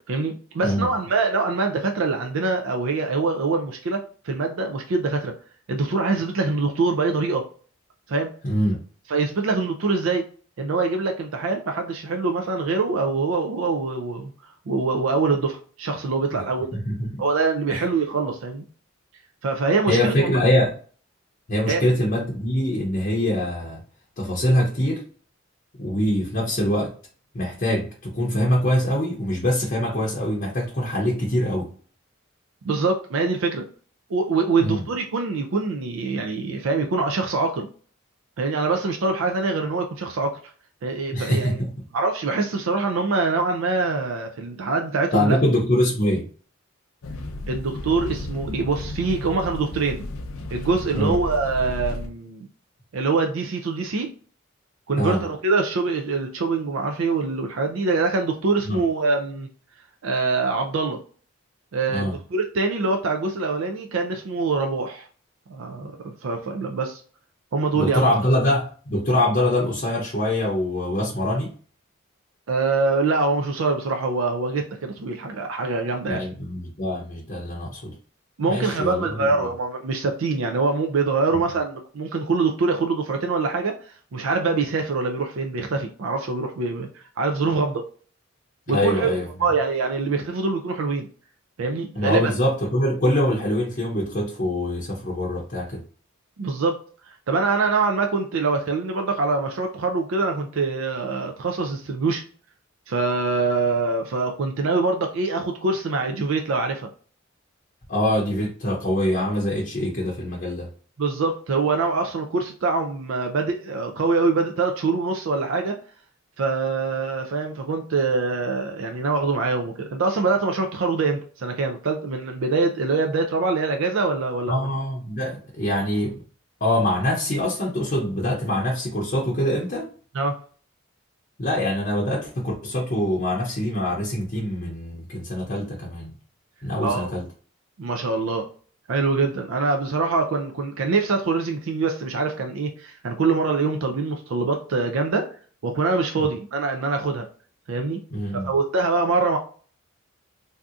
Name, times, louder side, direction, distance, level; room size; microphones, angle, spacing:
voice 1, 0.1-5.3 5.7-7.4 8.1-8.3 9.1-10.3 10.6-14.3 14.7-16.7 17.2-18.6 19.4-20.3 21.7-21.8 32.6-33.7 34.1-37.7 38.4-40.4 40.8-41.6 41.9-45.4 47.5-50.0 50.5-52.5 52.9-54.1 54.9-59.5 60.0-61.0 61.7-65.1 65.5-67.0 67.5-68.1 72.5-76.2 78.4-83.8 84.1-87.8 88.7-91.1 91.6-92.4 96.4-96.8 97.3-102.2 102.9-106.9 111.0-115.8 116.4-124.6 130.1-130.4 136.8-137.1 137.8-138.5 138.9-145.3 145.6-147.3 147.7-148.0 148.3-149.4, right 3 dB, 75° right, 0.5 m, -24 dB
voice 2, 8.4-8.8 16.7-17.2 17.7-17.8 19.9-20.8 21.5-23.8 24.2-25.0 25.8-26.9 27.3-31.7 34.6-34.8 41.1-41.7 45.1-46.3 50.9-51.2 55.0-55.2 58.6-58.8 61.9-62.1 67.7-71.5 76.1-77.9 78.5-79.3 88.7-89.3 92.0-95.8 107.9-110.7 124.5-126.2 126.6-129.9 131.4-136.1 136.6-137.3 146.2-146.3 148.1-148.5, left 1 dB, 40° left, 0.6 m, -24 dB
sound 1, 47.0-52.1, left 2 dB, 85° left, 0.5 m, -33 dB
3.5 x 2.7 x 2.4 m
head